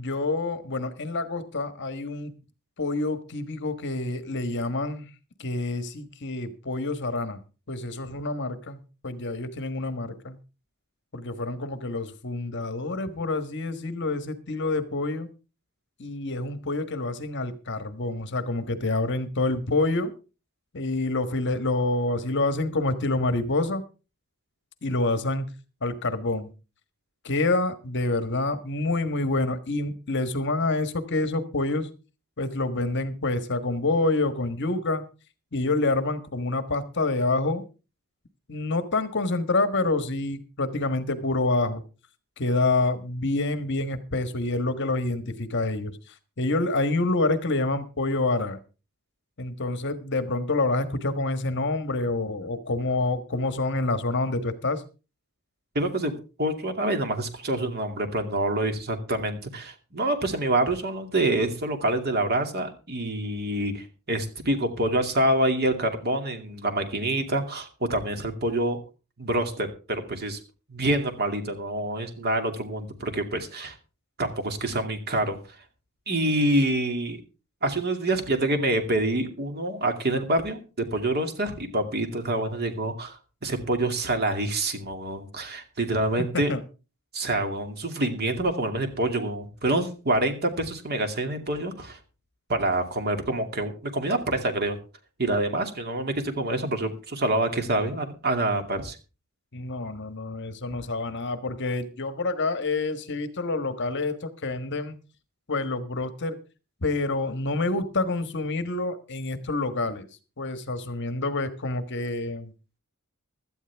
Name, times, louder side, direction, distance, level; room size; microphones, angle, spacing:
voice 1, 0.0-2.3 2.8-5.1 5.4-7.4 7.7-10.4 11.1-15.3 16.0-20.1 20.7-23.8 24.8-25.5 25.8-26.5 27.2-31.9 32.4-35.0 35.5-37.6 38.5-41.8 42.4-48.6 49.4-54.8 86.3-86.6 99.5-105.0 105.5-106.4 106.8-110.1 110.4-112.5, left 2 dB, 55° left, 1.4 m, -27 dB
voice 2, 55.7-56.1 56.4-68.8 69.2-70.4 70.7-73.8 74.2-75.4 76.1-77.2 77.6-86.5 87.1-92.0 92.5-94.8 95.2-99.0, right 1 dB, 45° right, 2.5 m, -26 dB
17.0 x 12.5 x 3.5 m
head